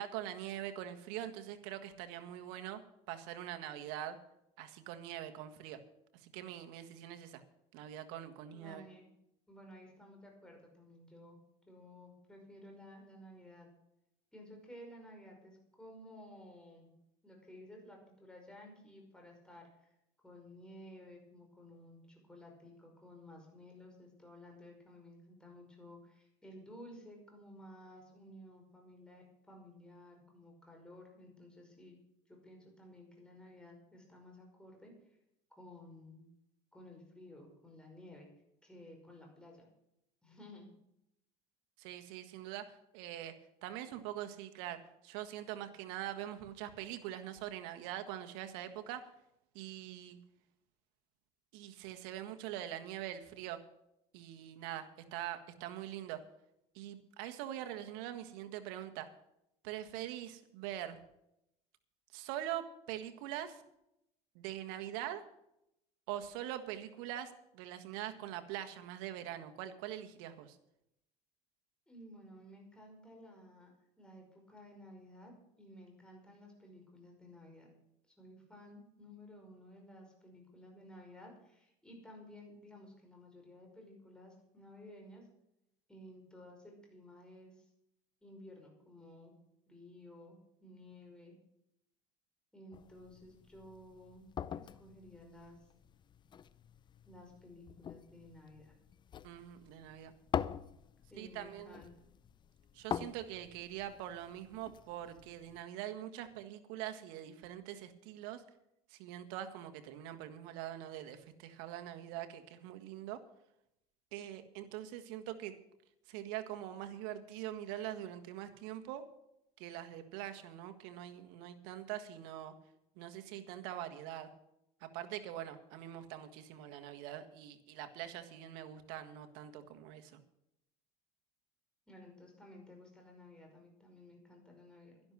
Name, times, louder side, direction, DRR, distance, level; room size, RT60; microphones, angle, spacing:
voice 1, 0.0-2.8 3.1-4.2 4.6-5.8 6.1-7.4 7.7-8.9 41.8-43.3 43.6-49.1 49.5-50.2 51.5-53.6 54.1-56.2 56.7-59.1 59.6-61.0 62.1-63.6 64.3-65.2 66.1-70.6 99.2-100.1 101.2-101.8 102.7-108.4 108.9-113.2 114.1-115.5 116.1-119.0 119.6-122.5 123.0-124.3 124.8-130.2, right 12 dB, 80° right, 7 dB, 1.6 m, -43 dB
voice 2, 8.5-9.0 9.5-11.4 11.7-13.7 14.3-16.9 17.2-19.9 20.2-32.0 32.3-34.9 35.5-36.3 36.7-38.3 38.6-39.7 40.2-40.7 71.9-77.7 78.2-85.3 85.9-87.7 88.2-89.3 89.7-91.4 92.5-94.3 94.5-95.7 97.1-98.7 101.1-101.9 131.9-134.9, left 1 dB, 5° left, 1 dB, 5.5 m, -55 dB
sound 1, 92.7-105.6, left 8 dB, 30° left, 0.6 m, -45 dB
12.0 x 11.5 x 6.2 m, 0.81 s
supercardioid pair, 115°, 15 cm